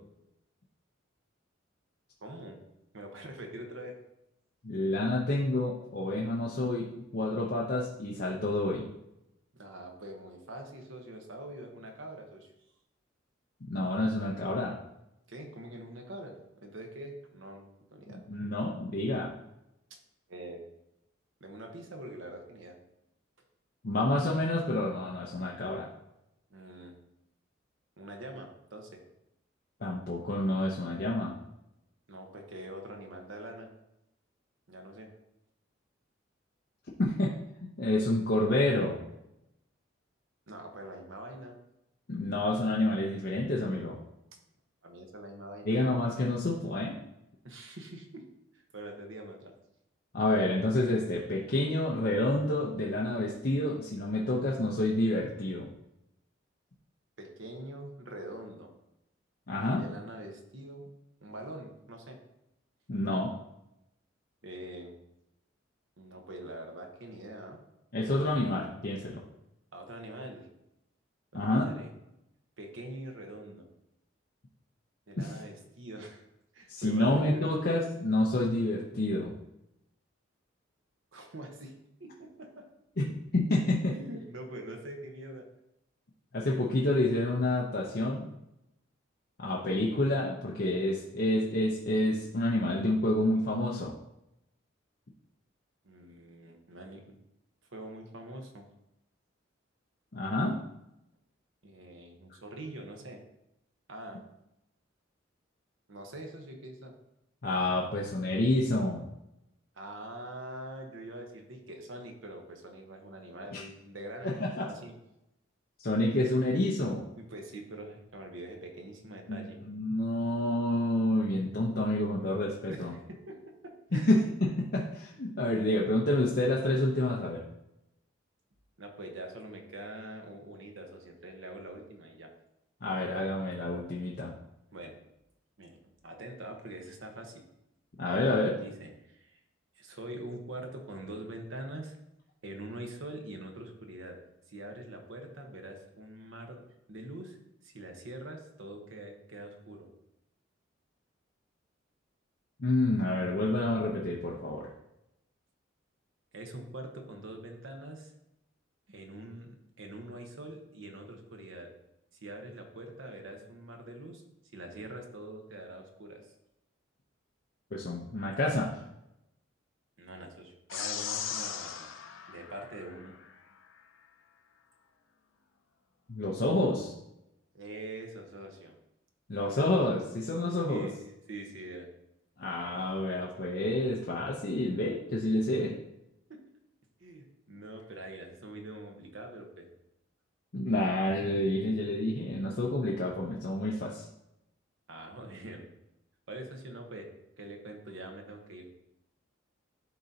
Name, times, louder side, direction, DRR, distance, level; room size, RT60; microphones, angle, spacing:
voice 1, 2.2-2.6 2.9-3.9 9.5-12.5 15.3-18.2 19.9-20.0 20.3-20.7 21.4-22.8 26.5-26.9 28.0-29.0 32.1-33.7 34.7-35.1 40.5-41.6 44.8-45.8 47.4-48.3 48.5-49.5 57.2-58.7 59.8-60.8 61.2-62.2 64.4-65.0 66.0-67.6 69.7-70.5 71.3-71.9 72.6-73.6 75.1-76.2 76.5-77.5 81.1-81.7 82.0-82.7 83.9-85.5 95.8-97.1 97.7-98.7 101.6-103.2 103.9-104.2 105.9-106.9 109.7-114.9 117.2-119.6 122.7-123.4 123.9-124.2 128.8-132.3 134.7-134.9 135.6-137.4 138.6-139.4 139.8-142.0 142.4-144.2 144.5-146.6 146.9-147.4 147.6-149.9 156.3-158.1 158.9-161.7 162.2-164.2 164.5-166.3 170.0-172.0 172.3-173.1 177.5-178.7 180.7-180.9 181.3-181.9 186.3-186.4 187.0-189.7 194.9-195.7 196.3-197.1 197.4-198.7, right 1 dB, 85° right, 4 dB, 1.0 m, -44 dB
voice 2, 4.6-8.8 13.7-14.8 18.1-19.3 23.8-25.9 29.8-31.4 37.0-37.3 37.6-39.0 42.1-44.0 45.7-47.0 50.1-55.7 59.5-59.8 62.9-63.3 67.9-69.2 71.3-71.7 75.2-75.3 76.7-79.3 83.0-84.0 86.3-88.3 89.4-93.9 100.1-100.6 107.4-109.0 113.5-113.6 114.2-114.7 115.8-117.1 119.3-123.0 123.9-127.4 132.8-134.4 138.0-138.6 152.6-154.7 167.7-168.8 176.1-176.9 179.3-180.9 182.4-185.8 190.5-194.0, left 1 dB, 50° left, -3 dB, 0.7 m, -29 dB
sound 1, 170.7-173.4, left 9 dB, 85° left, 0.5 m, -38 dB
11.0 x 3.9 x 2.8 m, 0.86 s
head